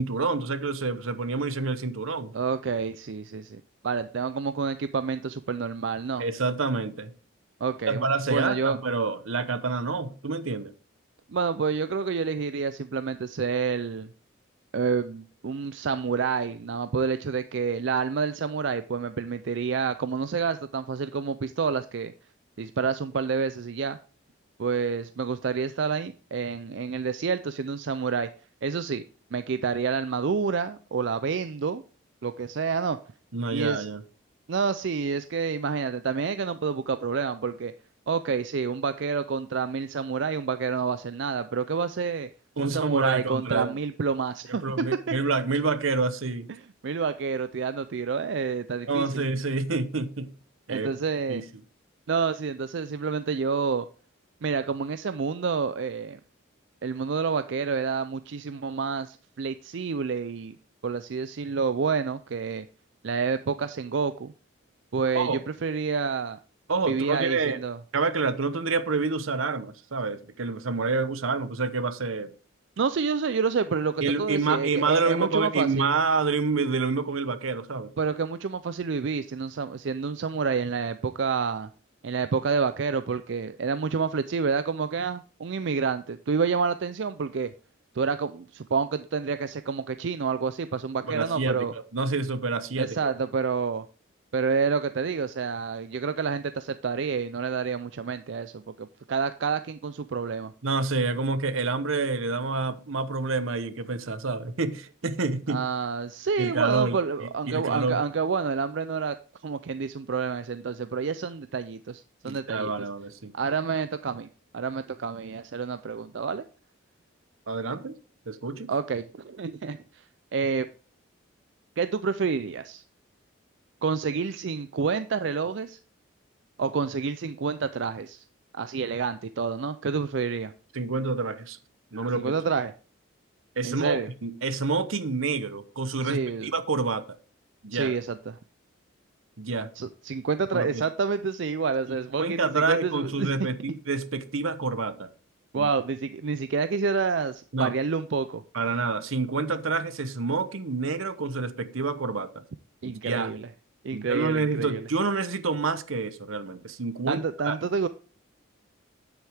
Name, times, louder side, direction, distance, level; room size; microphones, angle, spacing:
voice 1, 0.0-2.4 6.2-7.1 7.9-10.7 33.3-34.0 42.6-43.8 44.6-46.5 48.9-50.3 50.7-50.9 51.3-51.4 65.1-65.4 66.7-67.6 67.9-72.3 74.0-77.9 91.1-93.1 100.6-105.6 106.4-107.0 107.5-108.0 112.2-113.3 117.5-118.0 118.3-118.7 130.7-131.6 131.9-132.3 133.6-137.0 137.6-137.9 139.4-139.7 140.5-140.8 142.2-145.1 145.5-145.7 147.5-147.7 148.5-152.3 152.8-153.3 153.9-157.6, right 4 dB, 80° right, 0.9 m, -28 dB
voice 2, 2.3-6.2 7.6-8.8 11.3-14.1 14.7-22.1 22.6-24.0 24.6-28.3 28.6-29.0 29.3-31.8 32.2-33.0 33.5-33.9 34.5-37.7 38.1-42.3 42.6-45.1 46.5-49.2 50.7-51.4 52.1-53.9 54.4-56.2 56.8-60.6 60.8-62.7 63.0-64.3 64.9-66.4 66.9-67.8 72.8-75.9 78.0-81.7 82.0-87.5 87.9-91.7 92.8-93.8 94.3-100.5 105.5-109.2 109.4-112.7 113.3-114.3 114.5-116.4 118.7-120.0 120.3-120.7 121.8-122.8 123.8-125.8 126.6-128.2 128.5-130.5 132.2-132.7 133.6-134.1 136.0-136.5 137.7-138.2 139.8-143.3 145.5-148.4 152.8-153.5 153.8-154.9 157.1-157.9, right 5 dB, 60° right, 0.4 m, -28 dB
9.3 x 8.1 x 3.5 m
head